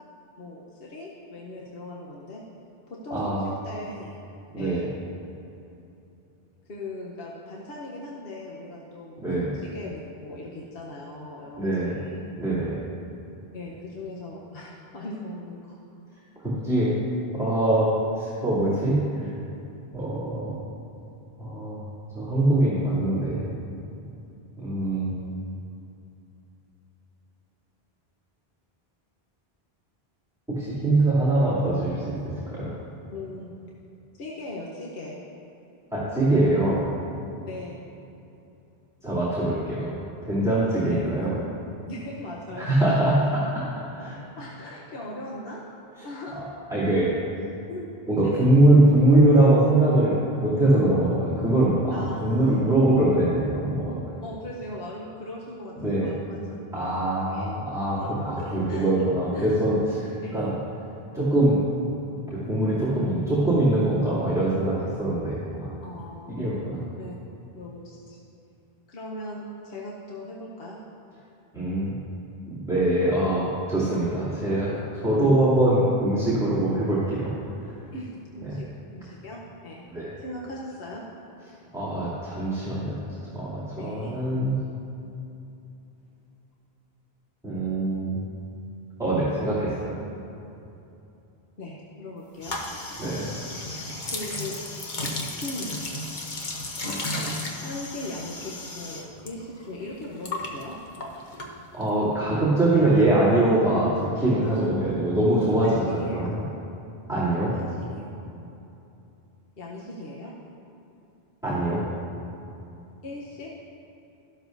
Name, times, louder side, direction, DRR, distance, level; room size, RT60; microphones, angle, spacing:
voice 1, 0.4-2.4 2.9-4.2 4.6-4.9 6.6-9.2 9.6-12.3 13.5-15.8 33.1-33.5 34.2-35.2 37.5-37.8 40.8-41.0 41.9-42.7 44.4-45.7 46.0-46.5 47.7-47.9 48.2-48.5 51.9-52.6 54.2-57.5 58.4-58.9 59.3-59.6 60.2-60.3 65.8-66.7 67.0-67.2 67.5-68.2 68.9-70.8 73.2-73.3 75.0-75.1 77.9-79.8 80.2-81.1 83.7-84.1 91.6-92.6 94.1-94.6 95.4-95.8 97.6-100.8 102.3-102.4 102.8-103.3 104.4-104.7 105.6-106.3 107.5-108.1 109.6-110.4 113.0-113.6, left 2 dB, 70° left, -4 dB, 1.2 m, -39 dB
voice 2, 3.1-3.5 4.5-4.9 9.2-9.5 11.6-12.0 12.4-12.8 16.6-16.9 17.3-19.3 19.9-20.6 21.4-21.9 22.1-23.5 24.6-25.1 30.6-32.7 35.9-36.8 39.0-39.9 40.3-41.3 42.6-43.4 43.9-44.1 46.3-46.4 46.7-47.1 48.1-54.0 55.8-56.1 56.7-60.5 61.1-61.7 62.5-65.7 66.4-66.8 71.5-71.9 72.5-77.3 78.4-78.6 79.9-80.1 81.7-83.0 83.3-84.6 87.4-88.2 89.0-90.0 93.0-93.3 101.7-105.9 106.1-106.4 107.1-107.5 111.4-111.8, right 1 dB, 5° right, -14 dB, 2.7 m, -23 dB
sound 1, 92.4-99.3 99.6-102.0, left 2 dB, 50° left, 1.1 m, -34 dB
13.5 x 12.0 x 2.6 m, 2.8 s
omnidirectional pair, 1.0 m